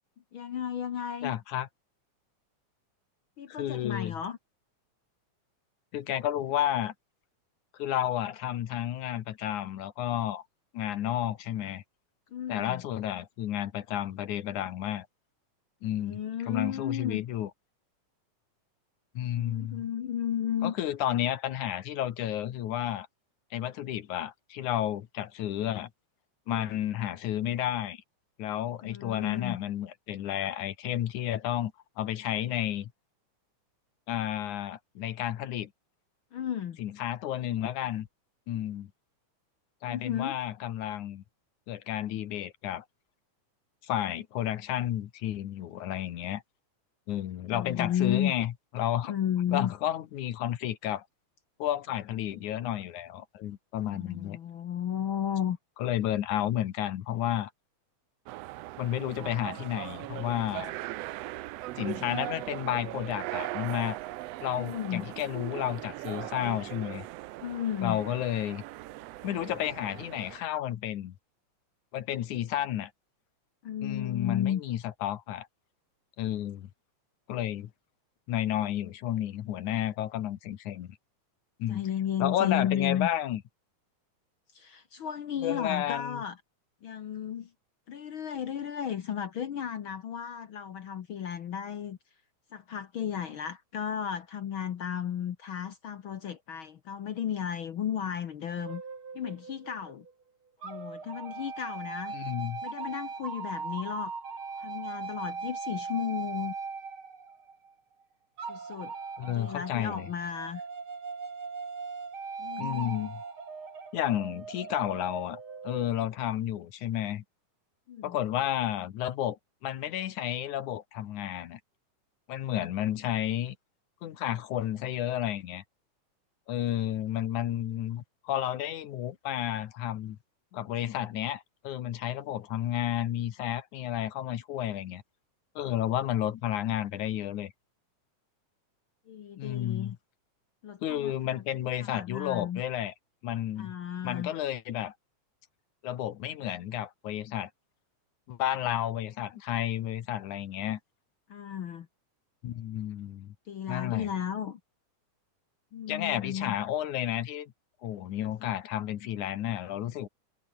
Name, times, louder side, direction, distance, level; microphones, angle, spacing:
voice 1, 0.3-1.3 3.4-4.4 12.3-12.8 16.0-17.2 19.3-20.7 26.5-26.7 28.8-29.6 36.3-36.8 39.9-40.4 47.5-48.3 49.1-49.7 53.9-55.6 64.6-65.0 67.4-68.0 73.6-74.6 81.7-83.1 84.5-86.4 86.8-87.5 87.9-92.0 92.5-98.8 99.1-100.0 100.6-102.1 102.6-104.2 104.6-106.5 108.5-108.9 109.3-110.6 112.4-113.1 117.9-118.2 139.1-140.0 140.6-141.4 141.8-142.6 143.6-144.3 151.3-151.9 153.5-154.6 155.7-156.5, left 9 dB, 60° left, 1.4 m, -34 dB
voice 2, 1.2-1.7 3.5-4.1 5.9-6.9 7.8-10.4 10.7-11.8 12.5-15.1 15.8-16.2 16.5-17.5 19.2-19.8 20.6-23.1 23.5-25.9 26.5-28.0 28.4-32.9 34.1-35.7 36.8-38.1 38.5-38.9 39.8-41.2 41.7-42.8 43.8-46.4 47.1-49.1 49.5-51.1 51.6-54.4 55.8-57.5 58.8-60.7 61.8-64.0 64.4-67.1 67.8-68.6 69.2-71.1 71.9-72.9 73.8-75.5 76.2-76.7 77.3-77.7 78.3-81.0 81.6-81.9 82.2-83.4 85.4-86.2 102.1-102.6 109.2-110.1 112.6-113.2 113.9-117.2 118.0-121.6 122.3-123.6 124.0-125.6 126.5-130.2 130.5-135.0 135.6-137.5 139.4-140.0 140.8-142.9 143.2-143.7 144.0-144.9 145.8-147.5 148.3-150.8 152.4-153.3 153.7-154.1 155.9-157.5 157.8-160.1, left 12 dB, 75° left, 2.7 m, -32 dB
sound 1, 58.3-70.5, right 17 dB, 85° right, 1.4 m, -39 dB
sound 2, 98.6-100.1 100.6-107.7 108.4-115.9, right 5 dB, 40° right, 4.0 m, -39 dB
omnidirectional pair, 3.6 m